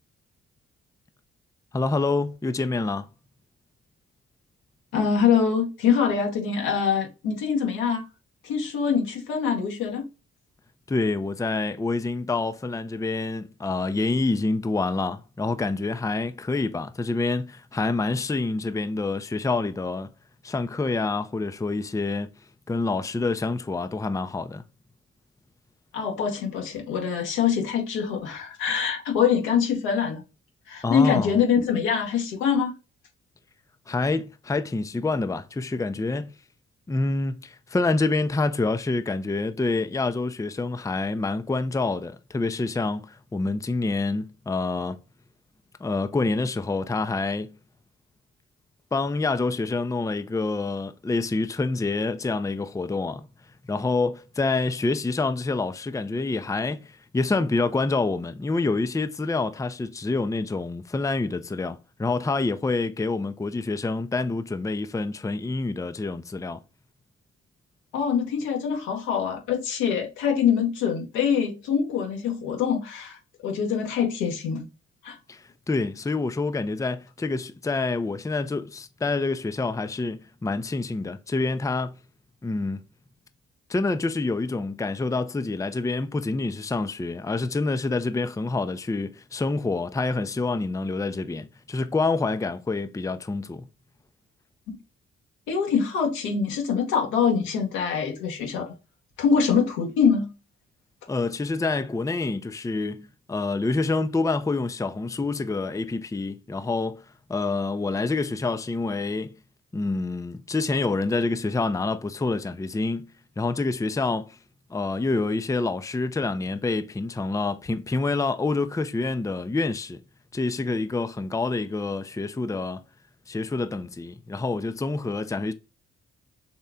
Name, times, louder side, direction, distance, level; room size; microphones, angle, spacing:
voice 1, 1.7-3.1 10.9-20.1 20.4-22.3 22.7-24.6 30.8-31.4 33.9-36.3 36.9-45.0 45.8-47.6 48.9-53.3 53.7-66.6 75.3-82.0 82.4-82.8 83.7-93.7 101.1-107.0 107.3-109.3 109.7-114.4 114.7-120.0 120.3-122.8 123.3-125.5, left 3 dB, 10° left, 0.5 m, -27 dB
voice 2, 4.9-8.0 8.4-10.0 25.9-30.2 30.7-32.7 67.9-74.6 75.0-75.2 94.7-94.8 95.5-98.7 99.2-100.3, left 7 dB, 85° left, 1.2 m, -24 dB
4.2 x 3.2 x 3.6 m
hypercardioid pair, 40°, 31 cm